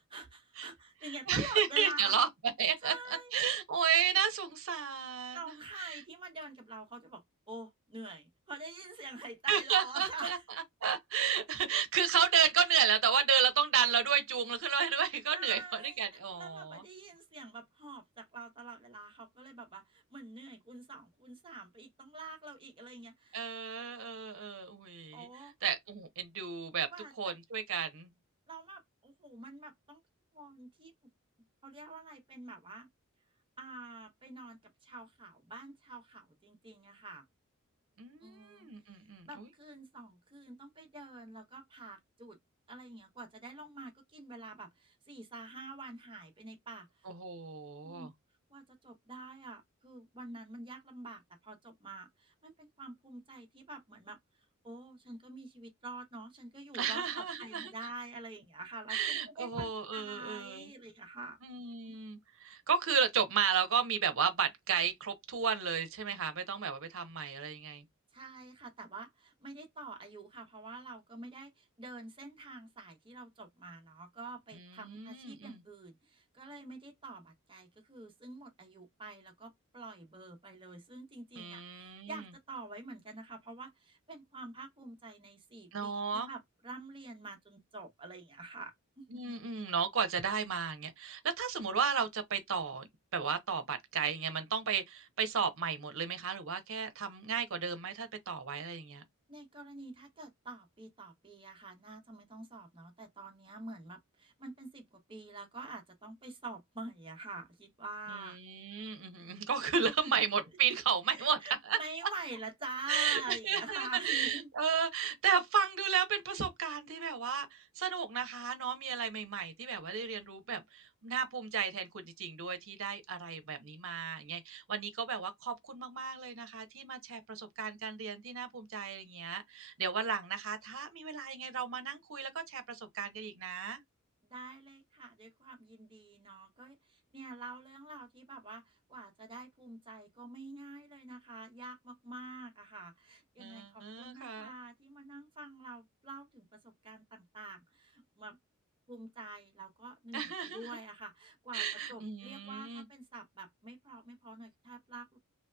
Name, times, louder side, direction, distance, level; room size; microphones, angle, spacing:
voice 1, 0.0-2.2 2.8-3.6 5.3-10.4 15.3-23.4 25.1-25.5 26.9-27.3 28.5-30.0 30.3-30.9 31.6-32.9 33.6-37.2 38.2-38.7 39.3-42.4 42.7-47.1 47.8-48.1 48.5-54.2 54.6-61.4 68.1-89.3 99.3-108.3 109.2-109.5 110.0-110.2 111.1-114.5 134.2-148.4 148.9-155.2, right 3 dB, 25° right, 0.9 m, -47 dB
voice 2, 1.3-2.3 2.6-2.9 3.3-5.4 5.8-6.0 9.5-10.4 10.8-16.8 23.3-25.3 25.6-26.9 27.2-28.1 38.0-39.5 47.1-48.1 56.7-57.7 58.9-60.7 61.4-67.8 74.6-75.6 81.4-82.1 85.7-86.3 89.1-92.9 93.1-99.0 108.1-111.4 111.7-111.8 112.9-133.8 143.4-144.5 150.1-150.6 151.5-152.8, right 7 dB, 65° right, 0.8 m, -33 dB
3.0 x 2.8 x 2.2 m
head